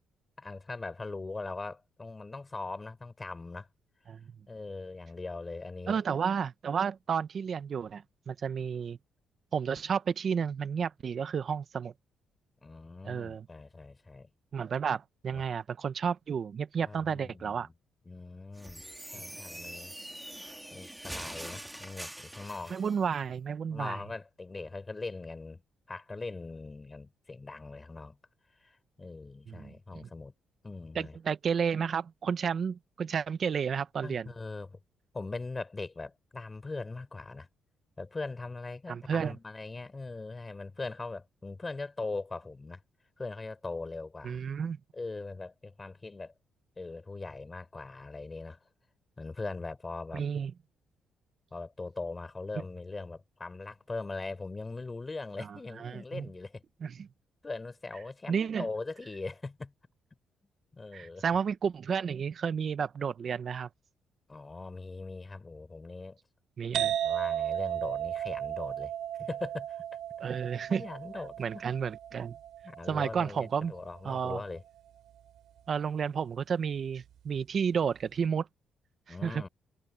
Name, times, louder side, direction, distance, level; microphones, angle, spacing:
voice 1, 0.4-3.7 4.5-6.0 12.6-14.3 15.3-15.4 16.8-17.7 18.1-18.9 19.1-19.9 20.7-22.8 23.7-25.6 25.9-28.2 28.6-30.3 30.6-31.2 34.0-34.8 35.1-37.5 38.0-42.8 43.2-44.4 44.9-46.3 46.8-48.6 49.2-50.2 51.5-56.6 57.4-59.7 60.7-61.3 64.3-66.2 66.7-68.9 69.2-69.8 70.7-71.6 72.6-74.6 79.1-79.5, left 3 dB, 25° left, 5.6 m, -40 dB
voice 2, 5.9-9.0 9.5-11.9 13.0-13.4 14.5-17.7 22.7-24.0 29.5-29.7 30.9-34.3 38.9-39.3 44.2-44.8 50.1-50.5 55.5-56.3 56.8-57.1 58.3-58.7 60.9-63.7 66.6-66.9 70.2-70.8 71.4-72.4 72.9-73.7 74.0-74.4 75.7-78.5 79.1-79.4, right 7 dB, 50° right, 0.9 m, -31 dB
sound 1, 18.6-23.0, right 1 dB, 5° right, 2.0 m, -44 dB
sound 2, 66.7-74.2, right 11 dB, 75° right, 3.3 m, -35 dB
cardioid pair, 90°, 0 cm